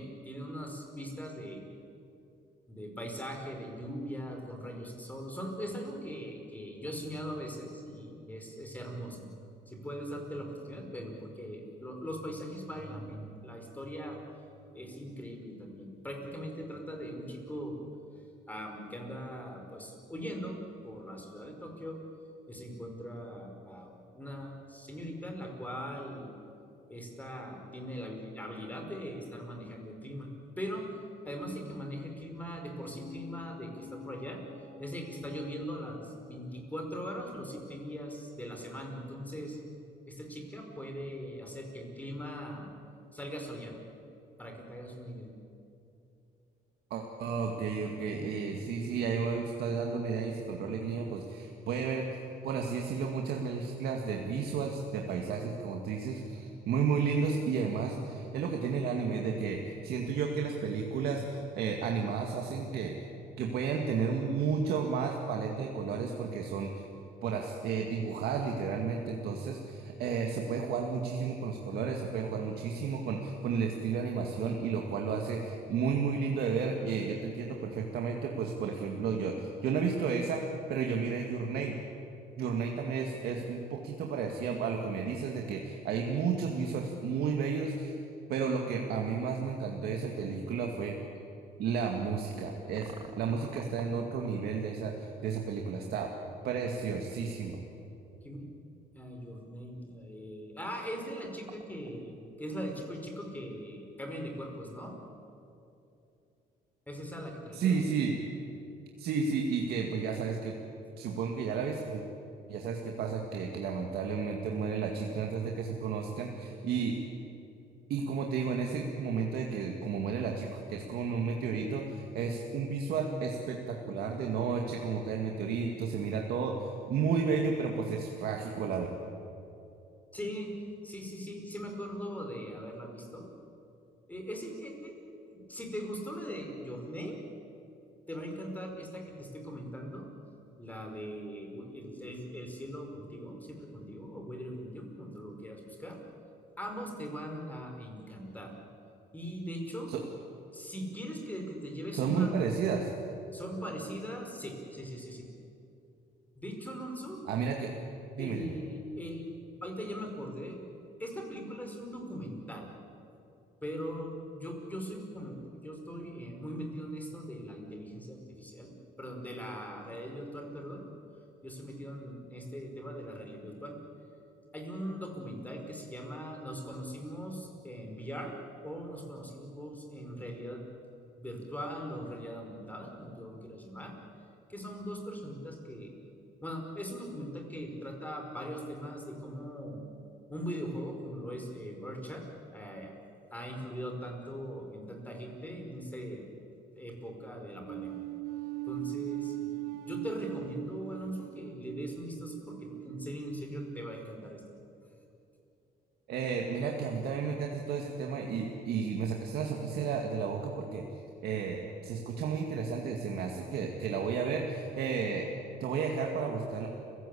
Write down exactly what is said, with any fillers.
tiene unas vistas de, de paisaje, de lluvia, con rayos de sol. Son, es algo que, que yo he soñado a veces y es, es hermoso. Si puedes darte la oportunidad, pero porque lo, los paisajes valen la pena. La historia es increíble también. Prácticamente trata de un chico um, que anda pues huyendo por la ciudad de Tokio, que se encuentra a una señorita la cual esta tiene la habilidad de estar manejando el clima, pero además de que maneja el clima, de por sí el clima de que está por allá, es de que está lloviendo las veinticuatro horas, los siete días de la semana. Entonces esta chica puede hacer que el clima salga soleado, para que te hagas una idea. Oh, ok, ok, eh, sí, sí, ahí me está dando una idea y si controla el clima, pues puede ver, por así decirlo, muchas mezclas de visuals, de paisajes, como tú dices, muy, muy lindos y además es lo que tiene el anime, de que siento yo que las películas eh, animadas hacen que, que puedan tener mucho más paleta de colores porque son por as- eh, dibujadas literalmente, entonces eh, se puede jugar muchísimo con los colores, se puede jugar muchísimo con, con el estilo de animación y lo cual lo hace muy muy lindo de ver. Eh, yo te entiendo perfectamente, pues por ejemplo yo, yo no he visto esa, pero yo miré Your Name. Your Name también es, es un poquito parecida a lo que me dices de que hay muchos visuals muy bellos, pero lo que a mí más me encantó de esa película fue la música. Es, la música está en otro nivel de esa, de esa película, está preciosísimo. Ah, Your Name. eh, Ah, esa es la chica que, que es la de chico y chico que cambian de cuerpos, ¿no? ¿Es esa la que te Sí, refieres? sí, sí, sí, y que pues ya sabes que, supongo que ya la ves, que ya sabes qué pasa, que, que lamentablemente muere la chica antes de que se conozcan y, y como te digo, en ese momento de que como muere la chica, que es con un meteorito, es un visual espectacular de noche, como cae el meteorito, se mira todo muy bello, pero pues es trágico la verdad. Sí, sí, sí, sí, sí me acuerdo de haberla visto. Eh, es- eh, eh, si te gustó la de Your Name, te va a encantar esta que te estoy comentando, la de El, el- El cielo contigo, siempre contigo, o Weather with You, como tú lo quieras buscar. Ambos te van a encantar. Y de hecho, So- si quieres que, que te lleves son muy una, parecidas. son parecidas, sí, sí, sí, sí, sí. De hecho, Ah, Alonso, mira que, dime, dime. el, el, ahorita ya me acordé, esta película es un documental, pero yo, yo soy como, yo estoy eh, muy metido en esto de la inteligencia artificial, perdón, de la realidad virtual, perdón. Yo estoy metido en este tema de la realidad virtual. Hay un documental que se llama Nos conocimos en V R o nos conocimos en realidad virtual o realidad aumentada, como tú lo quieras llamar, que son dos personitas que, bueno, es un documental que trata varios temas de cómo un videojuego como lo es eh, Birdchat eh, ha influido tanto en tanta gente en esta época de la pandemia. Entonces, yo te recomiendo, Alonso, que le des un vistazo porque en serio, en serio te va a encantar esto. Eh, mira que a mí también me encanta todo ese tema y, y me sacaste una sonrisa de la, de la boca porque eh, se escucha muy interesante, se me hace que, que la voy a ver. Eh, te voy a dejar para buscarla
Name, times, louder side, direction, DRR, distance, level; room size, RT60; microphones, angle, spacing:
voice 1, 0.0-1.6 2.7-9.3 9.7-14.2 14.7-17.8 18.5-22.0 22.5-26.3 26.9-30.3 30.6-30.9 31.2-34.4 34.8-39.6 40.1-42.7 43.1-43.8 44.4-45.3 98.2-98.5 98.9-105.0 106.9-107.8 130.1-130.5 130.8-133.3 134.1-135.0 135.3-137.2 138.1-140.1 140.6-146.0 146.6-148.5 149.1-149.9 150.5-152.4 153.3-155.3 156.4-157.2 158.2-159.3 159.6-160.6 161.0-162.7 163.6-170.9 171.4-173.8 174.5-178.3 178.6-180.6 181.2-183.9 184.5-185.9 186.4-189.8 190.3-192.2 192.5-192.9 193.3-196.2 196.7-198.1 198.7-204.4, equal, 10° left, 2 dB, 5.4 m, -40 dB
sound 1, 32.9-36.6 37.0-37.1, left 6 dB, 40° left, 2.5 m, -49 dB
voice 2, 46.9-52.1 52.4-63.0 63.4-66.9 67.2-80.4 80.7-81.8 82.4-88.0 88.3-91.0 91.6-96.1 96.4-97.6 107.5-108.1 109.0-110.5 111.0-112.0 112.5-117.0 117.9-128.9 149.9-150.0 151.9-152.9 157.3-157.7 158.2-158.6 206.1-210.8 211.2-215.3 215.6-216.7, right 5 dB, 70° right, 1 dB, 2.2 m, -32 dB
sound 2, 89.0-89.1 89.9-90.0 92.1-94.4 96.9-97.0 97.3-97.4 100.8-100.9 101.1-102.0, right 4 dB, 30° right, 2.5 m, -51 dB
sound 3, 197.7-204.1, right 16 dB, 85° right, 0.8 m, -40 dB
30.0 x 17.0 x 8.6 m, 2.8 s
cardioid pair, 110°, 17 cm